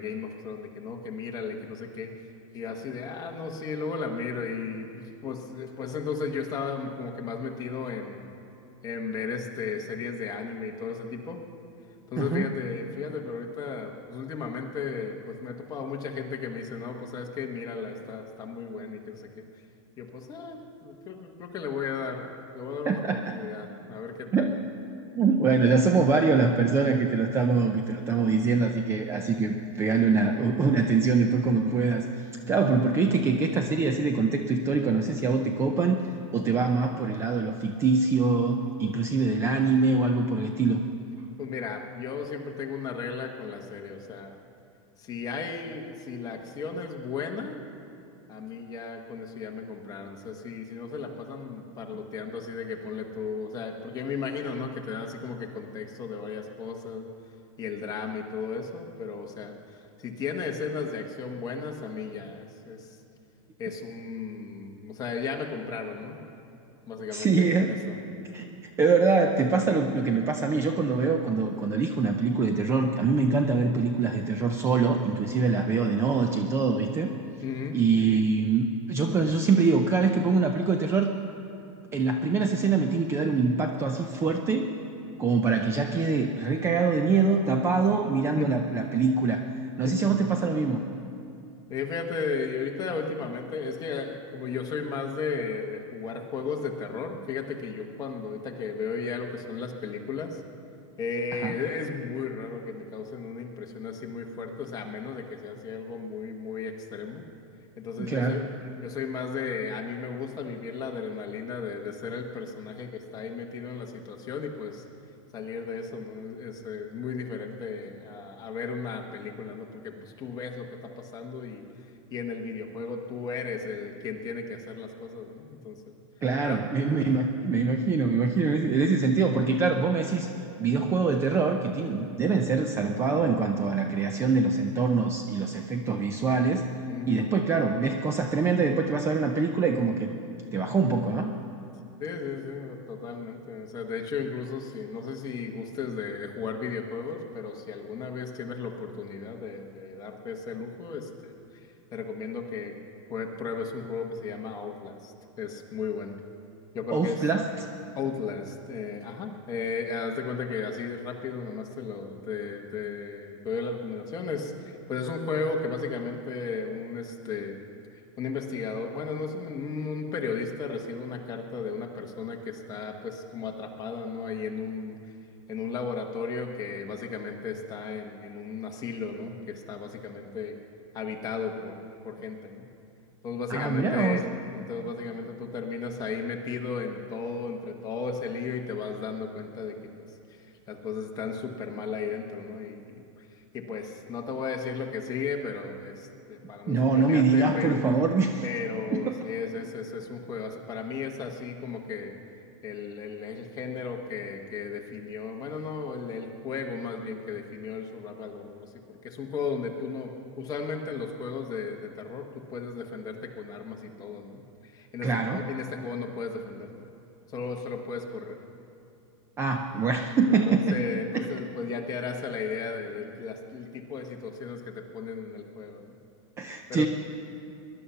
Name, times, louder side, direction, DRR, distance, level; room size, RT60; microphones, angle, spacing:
voice 1, 0.0-2.1 2.5-8.3 8.8-11.4 12.1-19.3 20.0-22.3 22.5-24.5 30.0-30.1 39.1-39.2 41.4-44.4 45.0-47.6 48.3-57.1 57.6-63.0 63.6-66.2 66.9-68.0 77.4-77.8 88.4-88.5 89.8-90.1 91.7-100.4 101.0-107.3 107.8-108.4 108.8-114.8 115.3-121.6 122.1-125.8 126.4-126.6 127.0-127.1 129.1-129.2 136.9-137.3 142.0-151.6 151.9-152.8 153.1-156.2 156.7-157.3 157.9-167.6 168.2-175.0 175.5-180.6 180.9-181.8 182.0-182.7 183.2-184.2 184.5-189.8 190.3-193.3 193.5-197.8 198.4-202.1 202.6-216.7 217.3-218.4 220.3-226.0 226.7-226.9, left 5 dB, 20° left, 2 dB, 1.3 m, -35 dB
voice 2, 12.2-12.5 22.9-23.3 24.3-24.6 25.2-32.1 32.5-40.8 67.1-67.7 68.3-68.5 68.8-77.1 77.7-81.2 81.9-84.7 85.2-89.4 89.8-90.8 101.4-101.6 108.0-108.4 126.2-130.3 130.6-136.6 137.1-140.1 140.5-141.4 156.9-157.4 183.5-184.2 196.7-198.5 198.9-199.2 215.0-215.4 219.4-220.8 221.1-221.3 226.4-226.9, right 4 dB, 15° right, 5 dB, 0.5 m, -24 dB
19.0 x 11.5 x 5.7 m, 2.6 s
supercardioid pair, 155°, 17 cm